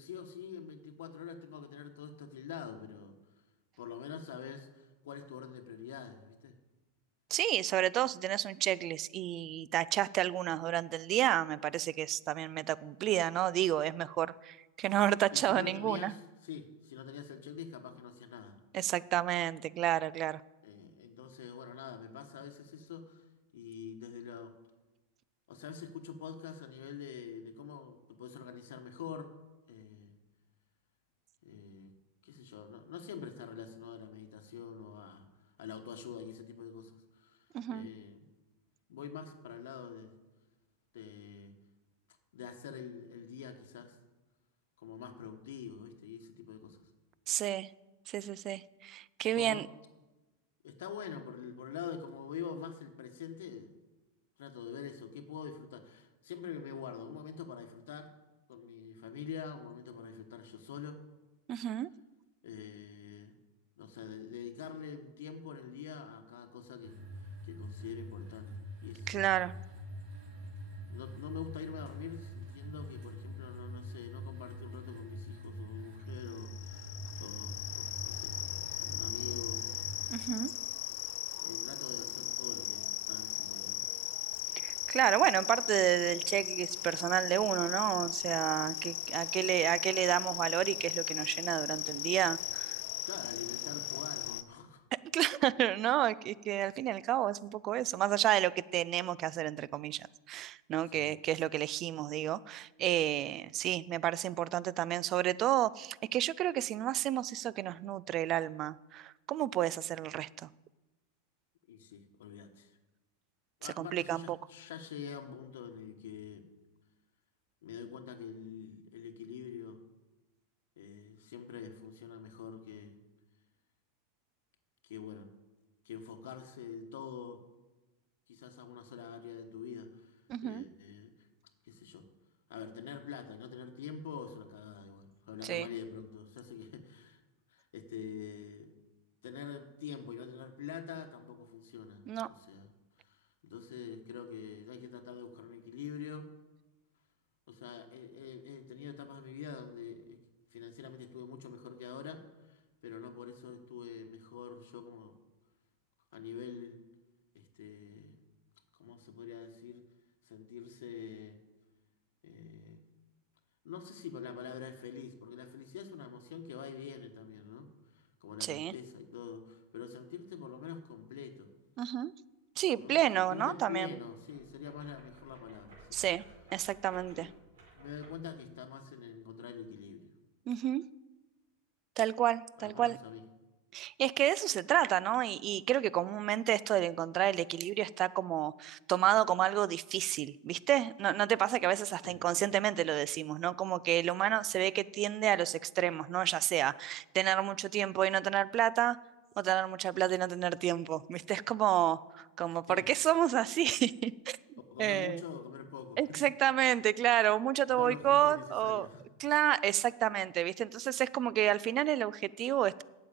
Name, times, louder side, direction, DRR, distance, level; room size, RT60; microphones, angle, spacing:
voice 1, 0.0-3.2 3.8-6.6 15.3-18.6 20.6-23.3 23.5-24.5 25.5-29.3 29.7-30.2 31.4-31.9 32.2-35.3 35.6-38.3 38.9-40.2 40.9-41.6 42.3-44.0 44.8-46.8 49.3-49.7 50.6-53.7 54.4-58.1 58.5-61.0 62.4-63.4 63.8-69.3 70.9-78.4 78.8-79.6 81.4-83.8 93.1-94.8 100.9-101.1 111.7-112.8 113.6-116.5 117.6-119.8 120.8-123.0 124.8-125.3 125.8-127.4 128.3-131.3 131.6-132.0 132.5-137.2 137.5-138.7 139.2-142.7 143.0-146.3 147.5-150.2 150.5-155.2 156.1-156.8 157.3-158.2 158.8-159.8 160.2-161.4 162.2-162.8 163.6-171.5 172.8-176.0 177.1-177.4 177.7-180.1 182.6-183.2 192.0-192.2 202.7-202.9 204.7-206.2 207.7-209.0 210.1-210.2, left 8 dB, 80° left, 5 dB, 1.1 m, -45 dB
voice 2, 7.3-16.1 18.7-20.4 37.5-37.9 47.3-47.7 48.1-49.7 61.5-61.9 69.1-69.5 80.1-80.5 84.6-92.7 95.1-110.5 113.8-114.4 130.3-130.6 135.4-135.7 142.1-142.3 168.4-168.7 171.8-172.1 172.6-173.9 175.9-176.2 176.5-177.3 180.5-180.8 182.0-183.0 183.7-199.0 199.4-204.4 204.8-205.2 206.0-208.9 209.2-212.8, right 13 dB, 30° right, 21 dB, 0.3 m, -30 dB
sound 1, 66.8-80.2, equal, 55° right, 3.1 m, -45 dB
sound 2, 76.3-94.4, left 17 dB, 55° left, 0.5 m, -37 dB
sound 3, 174.2-178.3, right 2 dB, 80° right, 5.1 m, -57 dB
8.8 x 7.7 x 8.5 m, 1.1 s
supercardioid pair, 155°, 0 cm